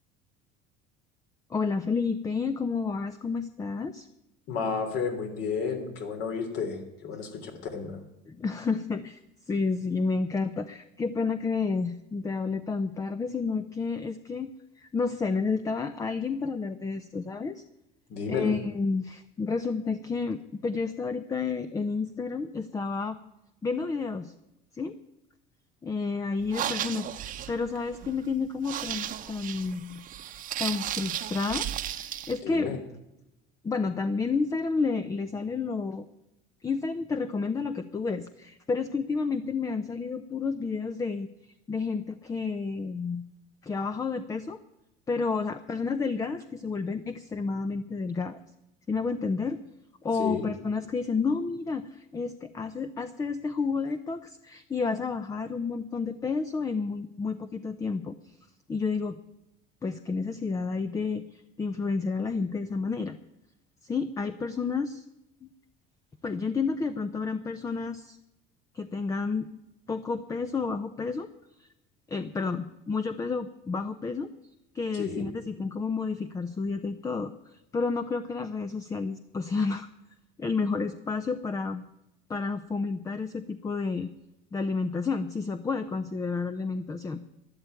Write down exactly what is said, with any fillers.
Hola Felipe, ¿cómo vas? ¿Cómo estás? Mafe, muy bien, qué bueno oírte, qué bueno escucharte de nuevo. Sí, sí, me encanta. Qué pena que te hable tan tarde, sino que es que, no sé, necesitaba a alguien para hablar de esto, ¿sabes? Dímelo. Eh, Resulta que, pues yo estaba ahorita en Instagram, estaba viendo videos, ¿sí? Eh, ahí de personas, pero ¿sabes qué me tiene como tan, tan, tan frustrada? Es que Dime. bueno, también Instagram le, le sale lo... Instagram te recomienda lo que tú ves, pero es que últimamente me han salido puros videos de, de gente que, que ha bajado de peso, pero, o sea, personas delgadas que se vuelven extremadamente delgadas, ¿sí me hago entender? O Sí, personas que dicen, no, mira, este, hace, hazte este jugo detox y vas a bajar un montón de peso en muy, muy poquito tiempo. Y yo digo, pues, ¿qué necesidad hay de, de influenciar a la gente de esa manera? Sí, hay personas, pues yo entiendo que de pronto habrán personas que tengan poco peso o bajo peso, eh, perdón, mucho peso o bajo peso, que sí sí, necesiten como modificar su dieta y todo, pero no creo que las redes sociales pues sean el mejor espacio para, para fomentar ese tipo de, de alimentación, si se puede considerar alimentación.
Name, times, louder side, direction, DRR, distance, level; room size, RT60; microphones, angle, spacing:
voice 1, 1.5-4.1 8.3-9.2 9.5-14.5 14.8-17.6 18.3-23.2 23.6-24.3 24.7-24.9 25.8-30.0 30.6-31.7 32.0-32.7 33.6-36.1 36.6-41.3 41.7-43.2 43.6-44.6 45.1-48.4 48.9-49.6 50.0-58.2 58.7-59.2 59.8-63.2 63.8-65.0 65.4-65.5 66.2-68.2 68.7-69.5 69.9-71.3 71.6-71.7 72.1-74.3 74.7-79.9 80.4-81.8 82.3-84.1 84.5-87.2, left 4 dB, 15° left, 11 dB, 0.6 m, -30 dB
voice 2, 4.5-8.0 18.1-18.5 32.4-32.8 50.2-50.5 74.9-75.3, left 5 dB, 60° left, 6 dB, 3.3 m, -32 dB
sound 1, 26.4-32.4, right 11 dB, 45° right, 0.9 m, -35 dB
13.0 x 11.5 x 9.0 m, 0.90 s
cardioid pair, 130°, 20 cm